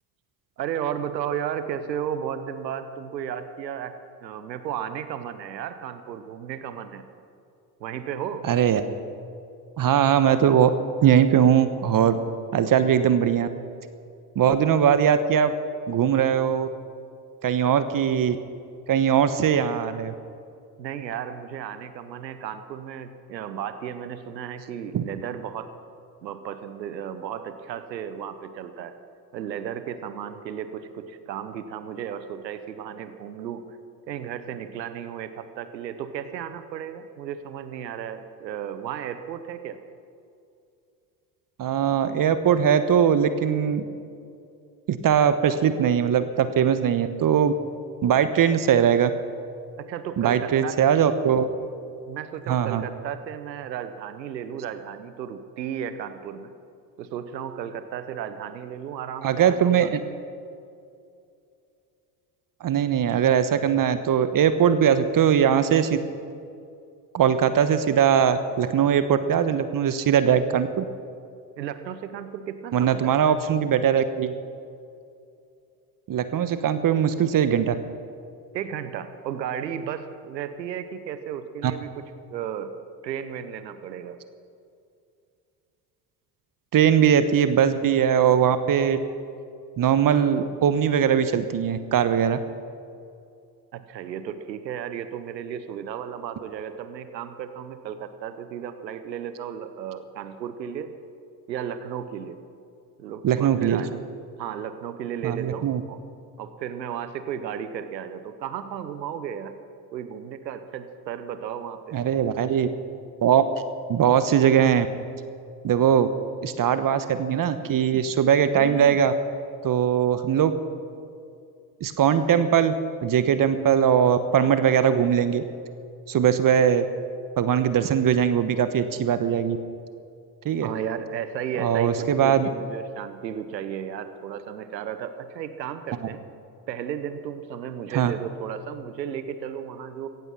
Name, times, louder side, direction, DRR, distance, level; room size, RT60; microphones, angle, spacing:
voice 1, 0.6-3.9 4.2-7.1 7.8-8.4 20.8-25.7 26.2-28.9 29.3-33.6 34.1-39.8 49.8-50.8 52.0-56.5 57.0-59.9 71.6-73.3 78.5-82.1 82.3-82.8 83.0-84.2 93.7-100.9 101.5-102.4 103.0-103.9 104.4-106.0 106.4-109.6 109.9-112.0 130.6-136.2 136.7-140.1, right 9 dB, 85° right, 11 dB, 1.0 m, -34 dB
voice 2, 8.5-8.8 9.8-10.7 11.0-12.2 12.5-13.5 14.3-15.5 15.9-16.7 17.4-18.4 18.9-20.1 24.9-25.0 41.6-43.8 44.9-47.5 48.0-49.1 50.2-51.5 52.5-52.8 59.2-60.0 62.6-66.0 67.1-70.8 72.7-74.3 76.1-77.7 81.6-81.7 86.7-89.0 89.8-92.4 103.2-103.8 105.2-105.8 111.9-112.7 113.2-113.4 113.9-114.9 115.6-116.1 116.4-119.1 119.6-120.5 121.8-122.7 123.0-125.4 126.1-126.8 127.4-129.6 130.4-130.7 131.6-132.5 137.9-138.1, right 8 dB, 40° right, 11 dB, 1.2 m, -20 dB
17.0 x 15.0 x 5.6 m, 2.5 s
hypercardioid pair, 60°, 50 cm